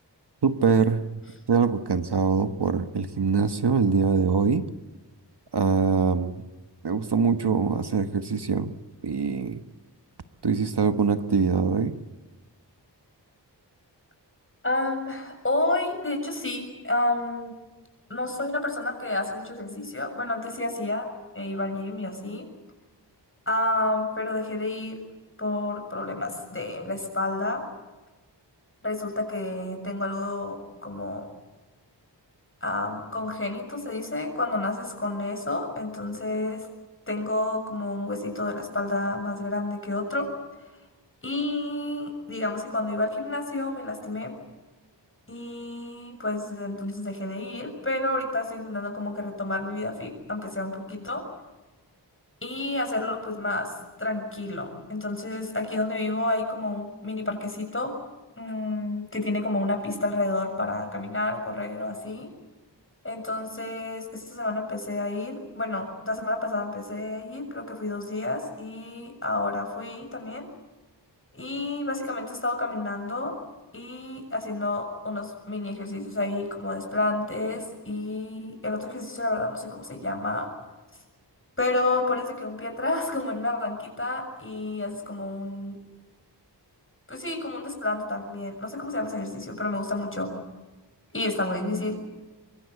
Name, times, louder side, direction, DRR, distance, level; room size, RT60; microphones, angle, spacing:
voice 1, 0.4-1.2 1.5-4.6 5.5-6.3 6.8-8.7 9.0-9.6 10.4-12.0, right 5 dB, 65° right, 10 dB, 1.3 m, -23 dB
voice 2, 14.6-17.5 18.1-21.1 21.3-22.5 23.5-25.0 25.4-27.6 28.8-31.3 32.6-36.7 37.1-40.3 41.2-44.3 45.3-51.2 52.4-53.7 54.0-58.0 58.4-62.3 63.0-70.5 71.3-73.4 73.7-80.5 81.6-85.8 87.1-90.3 91.1-92.0, left 2 dB, 30° left, 4 dB, 7.1 m, -30 dB
24.5 x 23.5 x 8.3 m, 1.2 s
wide cardioid pair, 75°, 43 cm